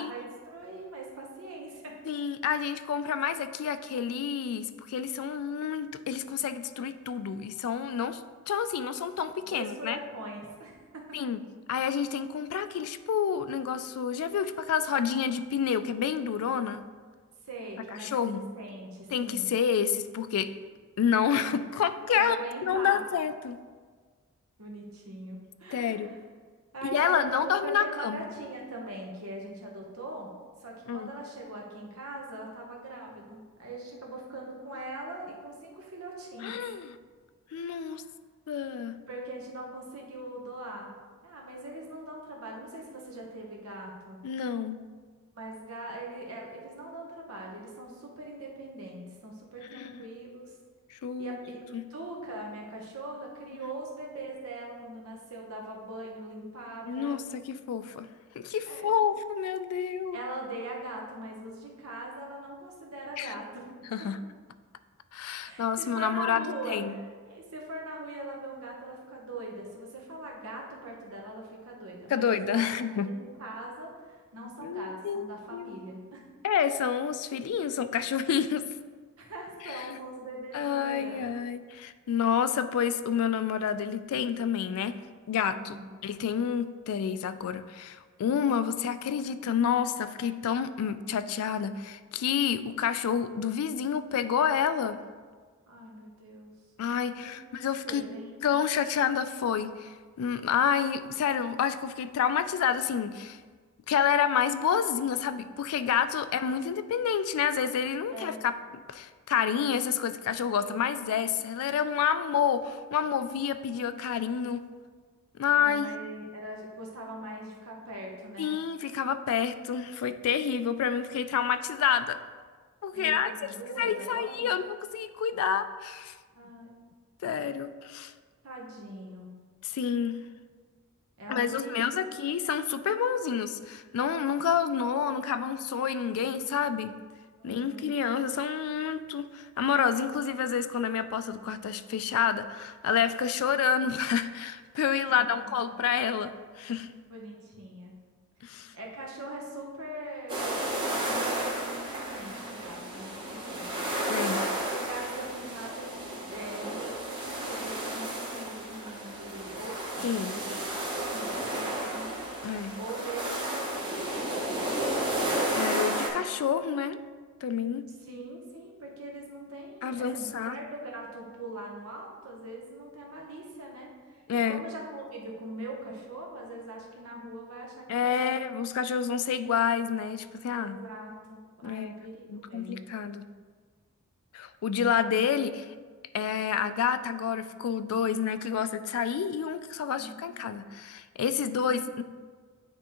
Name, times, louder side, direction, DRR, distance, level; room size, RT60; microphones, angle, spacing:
voice 1, 0.0-2.0 9.4-11.2 17.5-19.5 22.1-23.0 24.6-26.2 26.7-30.3 30.6-36.6 38.0-38.1 39.1-40.9 41.2-44.2 45.3-50.5 51.2-57.1 58.7-58.9 59.8-59.9 60.1-63.7 64.0-64.1 65.4-72.7 73.0-76.2 79.2-81.3 85.5-86.0 95.7-96.5 97.2-98.4 106.3-106.9 108.1-108.4 115.5-118.5 122.9-124.5 126.3-126.8 128.4-129.3 131.2-132.1 137.4-137.9 145.1-145.8 147.1-147.9 148.6-153.8 154.6-162.2 162.8-164.8 168.0-178.5 180.5-182.9 190.0-190.3 191.6-191.8, right 1 dB, 70° right, -1 dB, 1.0 m, -41 dB
voice 2, 2.1-8.2 8.5-10.0 11.1-11.4 11.7-16.8 18.0-18.4 19.1-20.5 21.0-22.4 22.6-23.6 25.7-26.1 26.9-28.3 30.9-31.1 36.4-36.9 37.5-38.0 38.5-38.9 44.2-44.8 49.7-50.0 50.9-51.4 51.7-51.8 56.9-58.1 58.4-60.2 63.2-63.3 63.9-64.2 65.1-66.9 72.1-73.1 74.6-75.3 75.5-75.7 76.4-78.7 79.6-79.8 80.5-85.0 85.3-85.8 86.0-95.0 96.8-98.0 98.4-103.4 103.9-108.6 108.9-114.6 115.4-115.9 118.4-122.2 122.8-123.3 123.8-126.2 127.2-128.1 129.6-130.1 131.3-136.9 137.4-146.9 148.4-148.7 154.1-154.4 160.0-160.3 162.4-162.8 165.6-167.0 167.4-167.9 169.8-170.6 174.3-174.6 177.9-180.8 181.6-181.9 182.3-183.3 184.3-185.7 186.1-192.0, left 8 dB, 70° left, 12 dB, 0.3 m, -29 dB
Ocean Lake Sea Shore Waves, 150.3-166.1, right 1 dB, 20° right, 0.9 m, -32 dB
9.1 x 3.5 x 2.9 m, 1.5 s
head